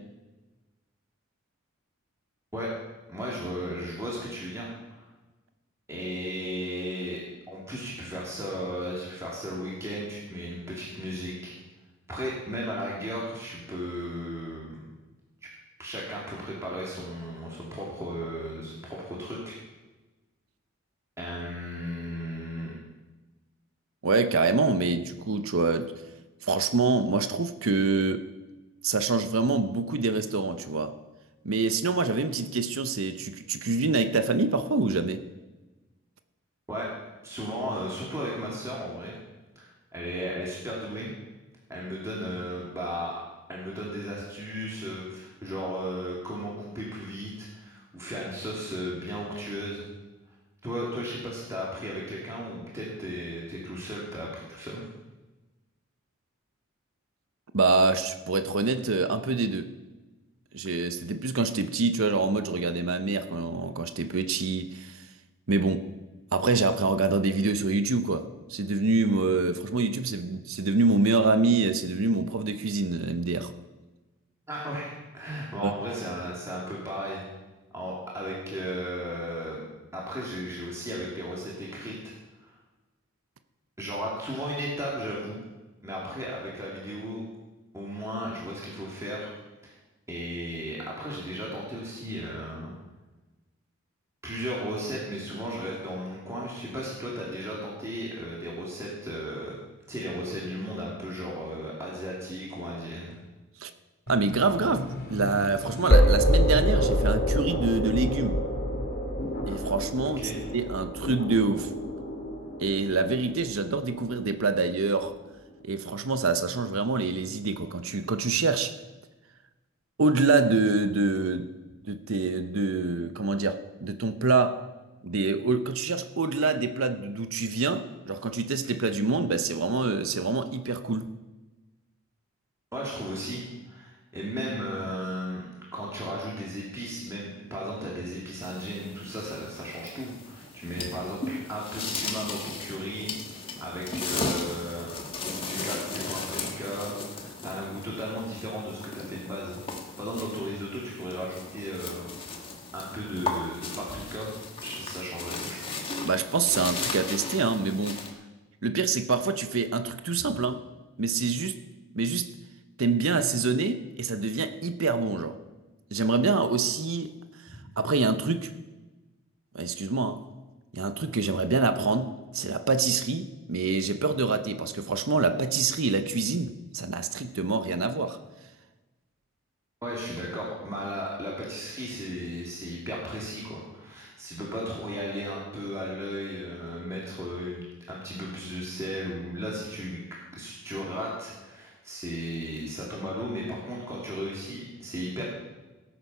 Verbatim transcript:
Ouais, moi je vois, je vois ce que tu veux dire. Et en plus, tu peux faire ça, tu peux faire ça le week-end, tu te mets une petite musique. Après, même à la rigueur, tu peux, chacun peut préparer son, son propre, euh, son propre truc. Euh, Ouais, carrément, mais du coup, tu vois, franchement, moi je trouve que ça change vraiment beaucoup des restaurants, tu vois. Mais sinon, moi j'avais une petite question, c'est tu, tu cuisines avec ta famille parfois ou jamais? ouais, souvent, euh, surtout avec ma sœur en vrai. Elle est, elle est super douée. Elle me donne, euh, bah, elle me donne des astuces, euh, genre euh, comment couper plus vite ou faire une sauce euh, bien onctueuse. Toi, toi, je sais pas si t'as appris avec quelqu'un ou peut-être t'es, t'es tout seul, t'as appris tout seul. Bah, je- pour être honnête, euh, un peu des deux. J'ai- C'était plus quand j'étais petit, tu vois, genre en mode je regardais ma mère quand, quand j'étais petit. Mais bon, après j'ai appris en regardant des vidéos sur YouTube, quoi. C'est devenu, euh, franchement, YouTube, c'est c'est devenu mon meilleur ami, c'est devenu mon prof de cuisine, M D R. Ah ouais. Bon, en vrai, c'est un, c'est un peu pareil. En- avec, euh, Après, j'ai j'ai aussi avec les recettes écrites. J'en rate souvent une étape, j'avoue. Mais après, avec la vidéo, au moins, je vois ce qu'il faut faire. Et après, j'ai déjà tenté aussi euh, plusieurs recettes, mais souvent, je reste dans mon coin. Je sais pas si toi, t'as déjà tenté euh, des recettes, euh, tu sais, les recettes du monde un peu genre euh, asiatique ou indienne. Ah mais grave, grave. La, franchement, la, la semaine dernière, j'ai fait un curry de, de légumes. Et franchement, Ok. c'était un truc de ouf. Et la vérité, j'adore découvrir des plats d'ailleurs. Et franchement, ça, ça change vraiment les, les idées, quoi. Quand tu, quand tu cherches au-delà de, de, de tes, de, comment dire, de ton plat, des, au- quand tu cherches au-delà des plats d'où tu viens, genre quand tu testes les plats du monde, bah, c'est vraiment, euh, c'est vraiment hyper cool. Ouais, je trouve aussi. Et même euh, quand tu rajoutes des épices, même par exemple, tu as des épices indiennes ou tout ça, ça, ça change tout. Tu mets par exemple un peu de cumin dans ton curry avec euh, du, pa- du paprika. T'as un goût totalement différent de ce que tu as fait de base. Par exemple, dans ton risotto, tu pourrais rajouter euh, un peu de, de paprika. Ça changerait tout, je pense. Bah, je pense que c'est un truc à tester, hein, mais bon. Le pire, c'est que parfois tu fais un truc tout simple, hein, mais c'est juste, mais juste, t'aimes bien assaisonner et ça devient hyper bon, genre. J'aimerais bien aussi. Après, il y a un truc, bah, excuse-moi, hein, il y a un truc que j'aimerais bien apprendre, c'est la pâtisserie, mais j'ai peur de rater parce que franchement, la pâtisserie et la cuisine, ça n'a strictement rien à voir. Ouais, je suis d'accord. Bah, la, la pâtisserie, c'est, c'est hyper précis, quoi. Tu peux pas trop y aller un peu à l'œil, euh, mettre euh, une- un petit peu plus de sel, ou là, si tu, si tu rates, c'est, ça tombe à l'eau, mais par contre, quand tu réussis, c'est hyper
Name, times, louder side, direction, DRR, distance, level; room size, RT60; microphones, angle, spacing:
voice 1, 3.1-5.0 5.9-7.2 7.5-11.5 12.1-14.8 15.8-19.6 21.2-22.7 36.7-36.9 37.2-39.1 39.6-41.1 41.7-43.1 43.5-49.9 50.6-54.8 74.5-77.3 77.7-79.6 79.9-82.1 82.4-82.5 83.8-85.4 85.8-87.2 87.7-89.3 89.6-89.7 90.1-92.7 94.2-99.5 99.9-103.1 110.2-110.4 132.7-135.5 135.7-144.9 145.2-149.6 150.0-152.4 152.7-155.8 167.5-167.6 179.8-190.0 190.3-195.2, equal, 15° right, -4 dB, 2.8 m, -35 dB
voice 2, 24.0-25.9 26.4-28.3 28.8-31.0 31.4-35.2 57.5-59.7 60.5-65.0 65.5-65.9 66.3-73.5 75.6-75.7 103.6-103.7 104.1-108.4 109.5-110.2 110.5-111.7 112.6-115.2 115.6-118.7 120.0-121.5 121.9-124.6 125.0-131.2 156.0-158.0 158.6-160.6 161.0-161.6 161.9-162.3 162.8-165.4 165.9-167.1 167.8-168.5 169.5-170.2 170.7-178.2, right 3 dB, 85° right, 10 dB, 0.8 m, -26 dB
sound 1, 104.1-115.1, equal, 45° left, 3.2 m, -27 dB
hamster eating, 138.4-158.1, left 3 dB, 25° left, 1.4 m, -36 dB
17.5 x 8.6 x 5.6 m, 1.1 s
head